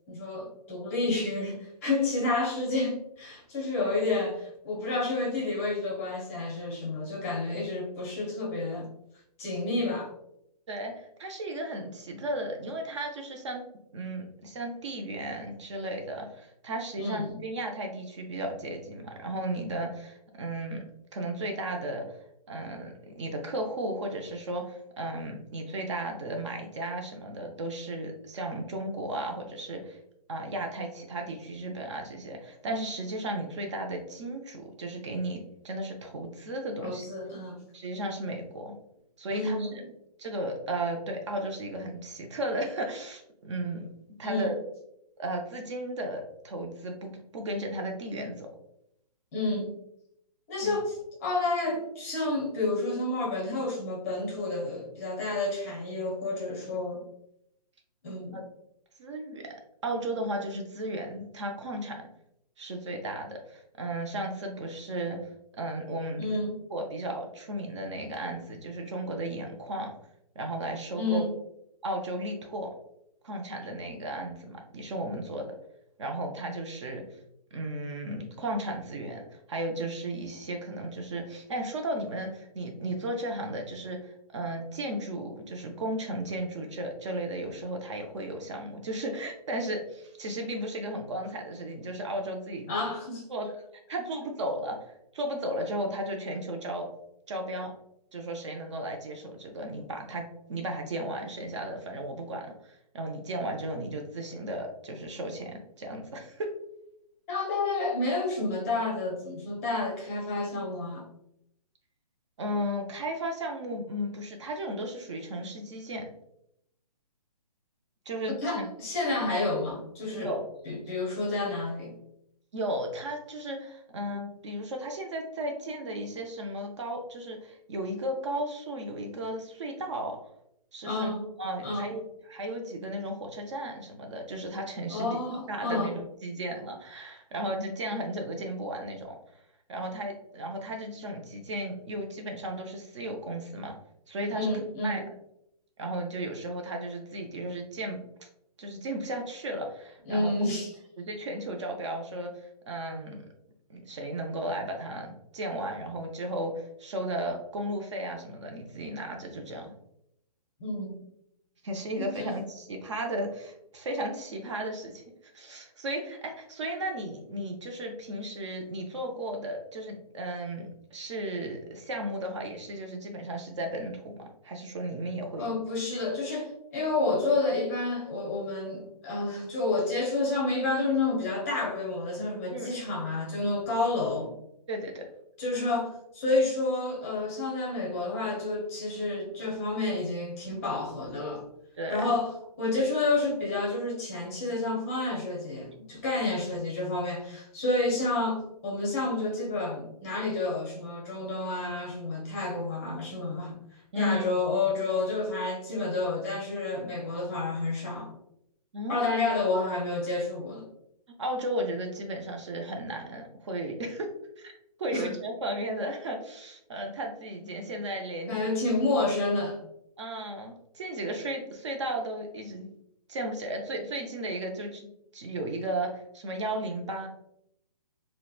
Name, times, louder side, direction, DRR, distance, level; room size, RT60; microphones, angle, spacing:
voice 1, 0.1-8.9 9.4-10.1 17.0-17.4 36.8-37.6 39.3-39.8 44.2-44.5 49.3-49.8 50.5-57.0 58.0-58.4 66.2-66.6 71.0-71.3 92.7-93.2 107.3-111.1 118.4-120.3 120.7-122.0 130.8-131.2 131.6-132.0 134.9-135.9 144.3-145.0 150.0-150.7 160.6-161.0 161.9-162.3 175.4-184.3 185.4-191.4 191.9-192.3 192.6-203.6 203.9-208.1 208.9-210.7 214.9-215.1 218.3-219.6, left 2 dB, 20° left, -2 dB, 0.5 m, -30 dB
voice 2, 10.7-13.6 13.9-20.8 21.1-22.2 22.5-30.0 30.3-37.1 37.7-38.7 39.2-39.8 40.2-43.9 44.2-44.6 45.2-48.5 50.6-50.8 58.3-58.4 59.0-59.5 59.8-62.0 62.6-65.2 65.6-66.3 66.7-69.9 70.4-71.3 71.8-72.7 73.2-75.5 76.0-77.0 77.5-92.7 93.3-93.5 93.9-96.9 97.3-97.7 98.1-106.5 112.4-116.1 118.1-118.7 120.2-120.5 122.5-130.2 130.7-131.1 131.4-135.1 135.5-139.2 139.7-143.8 144.1-144.5 144.8-145.0 145.8-148.3 148.6-150.3 151.0-152.3 152.7-153.2 153.7-159.7 161.6-175.5 182.5-182.7 184.7-185.1 191.8-192.1 196.2-196.6 203.9-204.3 208.7-209.1 211.2-214.1 214.4-214.5 214.8-218.4 220.0-222.7 223.1-227.1, right 1 dB, 45° right, 3 dB, 0.4 m, -35 dB
2.8 x 2.1 x 2.2 m, 0.77 s
hypercardioid pair, 155°, 21 cm